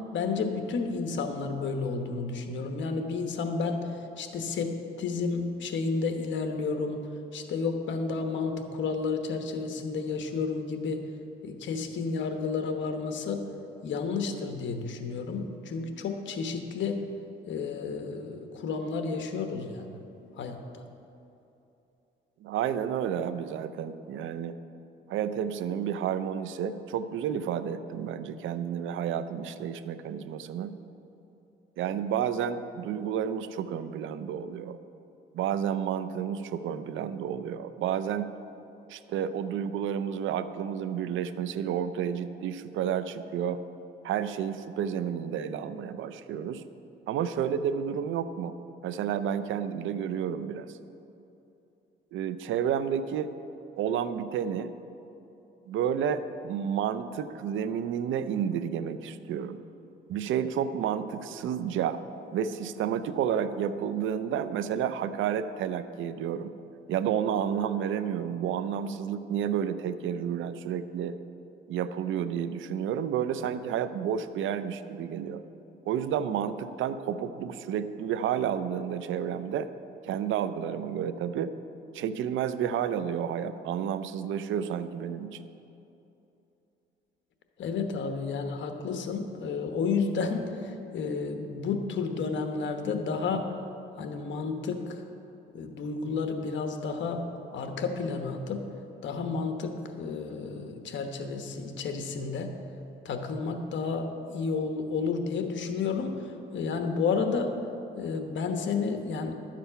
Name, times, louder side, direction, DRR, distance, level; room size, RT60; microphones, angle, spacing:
voice 1, 0.1-11.0 11.4-13.4 13.8-17.0 17.5-19.9 20.4-20.8 87.6-93.5 94.0-95.0 95.5-97.2 97.5-98.6 99.0-102.5 103.0-107.5 108.0-109.3, left 4 dB, 70° left, 6 dB, 1.2 m, -31 dB
voice 2, 22.4-24.6 25.1-30.7 31.8-34.8 35.3-38.3 38.9-43.6 44.0-46.6 47.1-48.5 48.8-50.8 52.1-53.3 53.8-54.7 55.7-59.6 60.1-62.0 62.3-66.5 66.9-71.2 71.7-75.4 75.9-79.7 80.0-81.5 81.9-85.5, right 8 dB, 80° right, 12 dB, 0.6 m, -31 dB
12.0 x 7.5 x 5.8 m, 2.9 s
cardioid pair, 90°, 20 cm